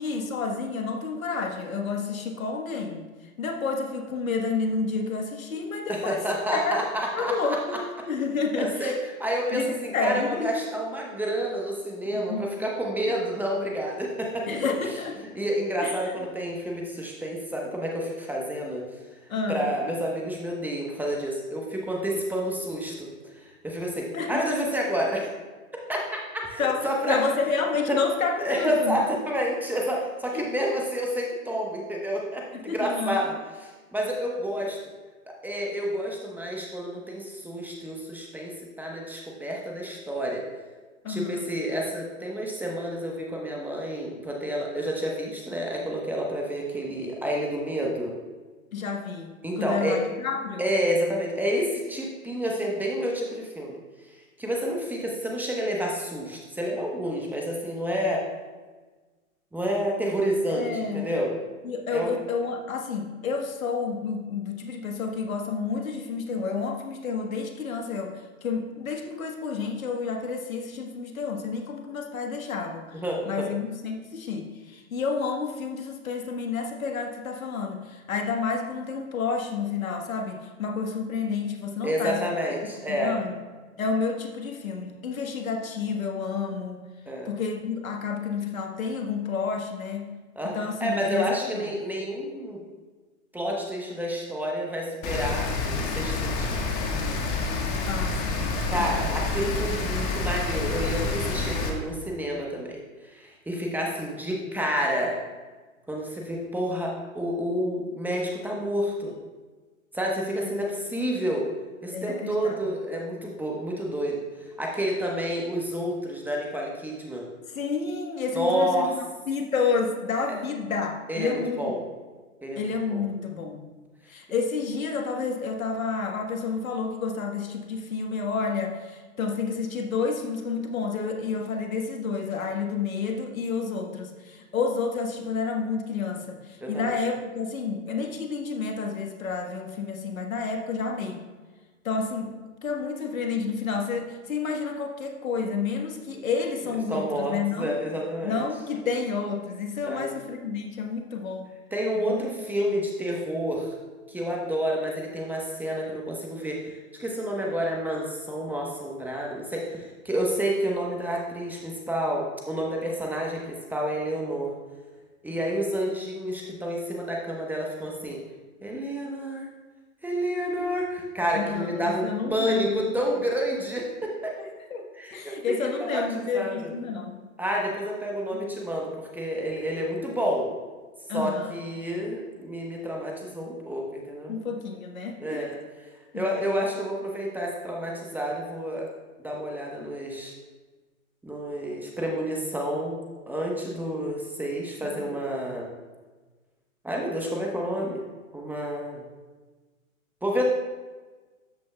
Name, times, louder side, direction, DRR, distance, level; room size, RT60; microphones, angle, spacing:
voice 1, 0.0-3.0 3.4-6.2 6.5-6.8 7.2-7.8 8.1-9.0 9.5-10.6 12.1-12.5 14.5-15.2 15.8-15.9 19.3-19.7 24.1-24.5 26.6-29.0 30.3-30.6 32.5-33.2 41.0-41.4 48.7-50.6 60.5-61.1 61.6-73.0 73.3-82.2 82.9-83.3 83.8-86.8 87.2-90.1 90.4-91.6 97.9-98.5 98.8-99.1 110.4-110.5 111.9-112.6 117.5-118.9 119.3-121.6 122.6-123.6 124.1-136.4 136.7-141.2 141.8-142.4 142.6-147.8 148.2-151.5 151.9-152.2 171.3-172.8 174.4-177.2 181.1-181.6 184.3-185.5 186.1-186.4 195.0-195.1, left 5 dB, 70° left, 3 dB, 1.4 m, -30 dB
voice 2, 5.9-7.8 8.6-14.5 14.8-18.8 19.5-25.3 25.9-27.3 27.9-28.0 28.4-34.8 35.3-40.4 41.1-48.1 49.4-50.0 50.6-58.2 59.5-61.3 61.9-62.1 73.0-73.5 81.8-83.1 87.1-87.3 90.4-92.6 93.3-96.6 98.7-105.2 105.9-109.1 109.9-111.5 111.8-117.3 118.3-118.9 121.1-121.8 122.4-123.0 136.6-136.9 146.9-148.4 149.8-150.1 151.7-153.7 154.1-164.5 165.2-168.2 168.6-169.5 170.0-174.3 174.9-176.7 177.4-180.5 181.1-184.4 185.2-185.6 186.1-188.8 189.2-190.3 191.2-193.0 193.3-195.7 196.8-198.0 198.3-199.0 200.2-200.5, equal, 5° right, -1 dB, 1.1 m, -29 dB
Rain, 95.0-101.7, left 3 dB, 35° left, 1.4 m, -28 dB
13.0 x 8.4 x 2.3 m, 1.3 s
hypercardioid pair, 115°, 42 cm